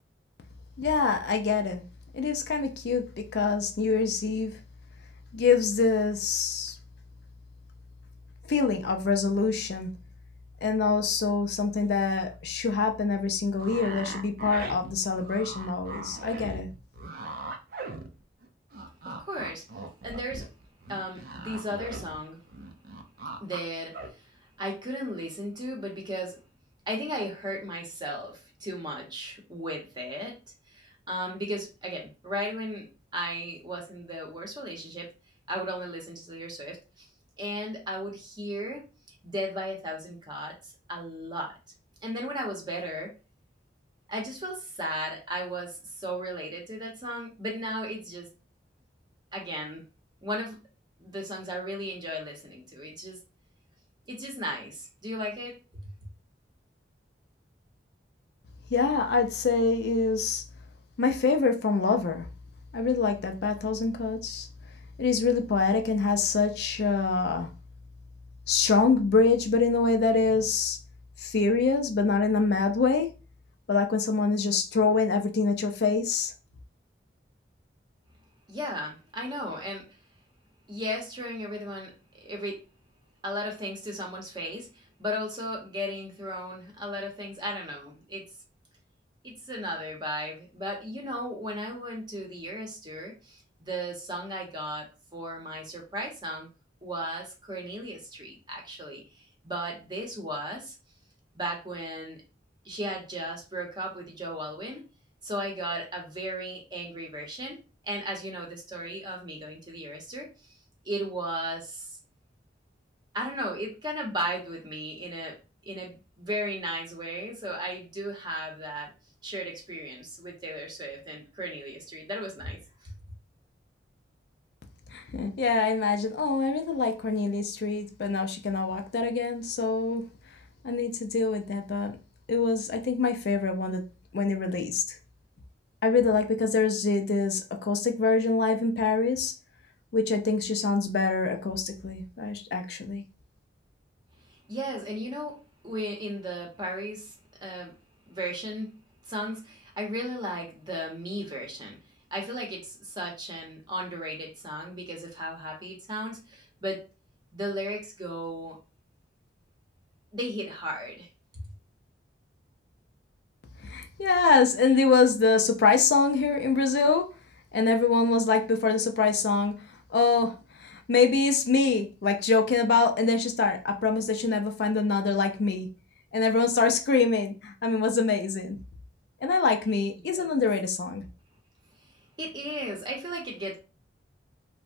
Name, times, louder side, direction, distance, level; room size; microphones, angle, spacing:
voice 1, 0.8-1.8 2.1-4.6 5.3-6.7 8.5-9.9 10.6-16.7 58.7-60.4 61.0-62.3 62.7-64.5 65.0-67.5 68.5-70.8 71.2-73.1 73.7-76.3 124.9-130.1 130.6-132.0 132.3-133.9 134.1-135.0 135.8-139.3 139.9-143.0 163.6-167.1 167.5-175.7 176.1-178.6 179.2-181.1, left 4 dB, 60° left, 0.4 m, -25 dB
sound 1, 13.6-18.5 18.7-22.2 22.4-23.6 23.9-24.1, right 3 dB, 50° right, 0.4 m, -39 dB
voice 2, 19.0-19.7 20.0-20.5 20.9-22.4 23.4-24.2 24.6-26.4 26.9-30.4 30.7-32.9 33.1-35.1 35.5-37.1 37.4-38.8 39.2-41.5 42.0-43.1 44.1-48.3 49.3-49.8 50.2-50.6 51.0-53.2 54.1-55.5 78.5-79.8 80.7-82.6 83.2-88.3 89.2-94.9 95.1-96.5 96.8-99.0 99.4-100.7 101.3-102.2 102.6-104.8 105.2-107.6 107.8-110.3 110.8-111.9 113.1-115.4 115.7-118.9 119.2-122.9 144.3-145.4 145.6-147.1 147.4-147.7 148.1-148.7 149.1-151.8 152.1-156.8 157.3-158.6 160.1-161.1 180.2-180.3 182.2-183.6, equal, 25° right, 0.7 m, -35 dB
3.3 x 2.0 x 2.5 m
head